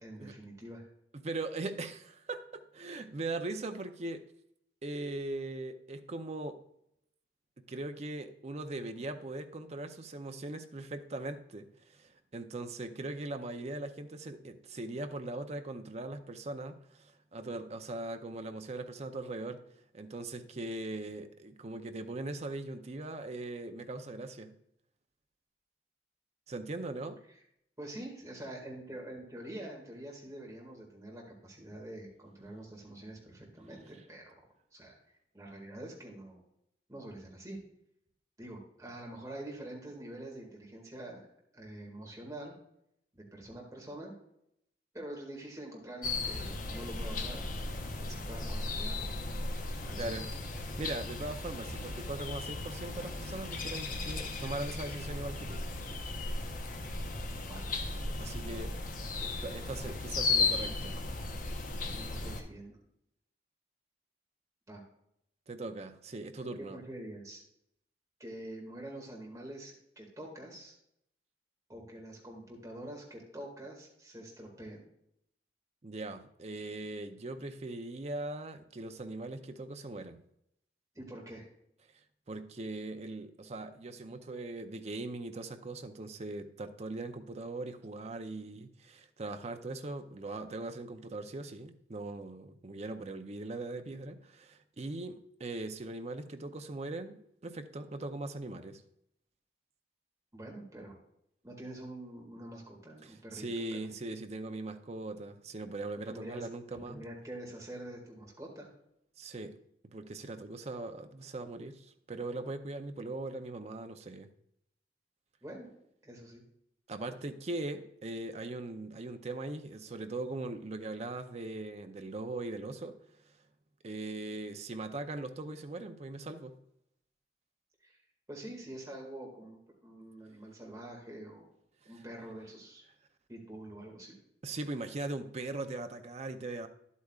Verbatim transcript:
En definitiva. Pero eh, me da risa porque eh, es como, creo que uno debería poder controlar sus emociones perfectamente. Entonces, creo que la mayoría de la gente se, eh, se iría por la otra de controlar a las personas, a tu al- o sea, como la emoción de las personas a tu alrededor. Entonces, que como que te ponen esa disyuntiva, eh, me causa gracia. ¿Se entiende, no? Pues sí, o sea, en, teo- en teoría, en teoría sí deberíamos de tener la capacidad de controlar nuestras emociones perfectamente, pero, o sea, la realidad es que no, no suele ser así. Digo, a lo mejor hay diferentes niveles de inteligencia eh, emocional de persona a persona, pero es difícil encontrar a alguien que no lo pueda usar y que se pueda controlar al cien. Claro. Mira, de todas formas, cincuenta y cuatro coma seis por ciento de las personas dijeron que tomaron esa decisión igual que tú. Vale, Así que esta, esta se- quizás es lo correcto. muy bien. Va, Te toca. Sí, es tu ¿qué turno. preferirías? ¿Que mueran los animales que tocas o que las computadoras que tocas se estropeen? Ya. Eh, yo preferiría que los animales que toco se mueran. ¿Y por qué? Porque el, o sea, yo soy mucho de, de gaming y todas esas cosas, entonces estar todo el día en el computador y jugar y trabajar, todo eso, lo ha- tengo que hacer en computador sí o sí, no, como ya no por olvidar la edad de piedra. Y eh, si los animales que toco se mueren, perfecto, no toco más animales. Bueno, pero no tienes un- una mascota, un perrito, un Sí, sí, gatito. sí tengo mi mascota, si no podría volver a tocarla Tendrías, nunca te más. tendrías que deshacer de tu mascota. Sí, porque si la toco se va, se va a morir, pero la puede cuidar mi polola, mi mamá, no sé. Bueno, eso sí. Aparte que eh, hay un, hay un tema ahí, eh, sobre todo como lo que hablabas de, del lobo y del oso. Eh, si me atacan, los toco y se mueren, pues y me salvo. Pues sí, si es algo como un, un animal salvaje o un perro de esos pitbull o algo así. Sí, pues imagínate un perro te va a atacar y te va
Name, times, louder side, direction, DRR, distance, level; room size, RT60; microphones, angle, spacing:
voice 1, 0.0-0.8 27.8-34.3 34.7-35.0 35.3-36.4 36.9-37.6 38.4-41.3 41.5-42.6 43.1-44.1 44.9-47.5 48.0-49.2 49.8-50.2 57.5-57.7 58.1-58.3 61.9-62.8 64.7-64.8 66.6-67.4 68.2-70.8 71.7-74.9 80.9-81.5 100.3-101.0 101.4-103.8 106.1-106.5 106.9-108.7 115.4-115.7 116.0-116.4 127.8-128.0 128.3-131.5 131.9-132.8 133.3-134.2, right 1 dB, 20° right, -1 dB, 2.0 m, -46 dB
voice 2, 1.1-4.2 4.8-6.6 7.7-19.6 19.9-24.5 26.5-27.2 50.0-50.3 50.8-55.6 58.2-58.7 59.2-61.0 65.5-66.8 75.8-80.2 82.3-98.8 103.0-107.0 109.2-109.6 109.9-114.3 116.9-123.0 123.8-126.6 134.4-136.7, right 2 dB, 35° right, 8 dB, 0.5 m, -40 dB
sound 1, 46.0-62.4, left 3 dB, 50° left, 0.9 m, -36 dB
11.0 x 8.3 x 2.4 m, 0.75 s
head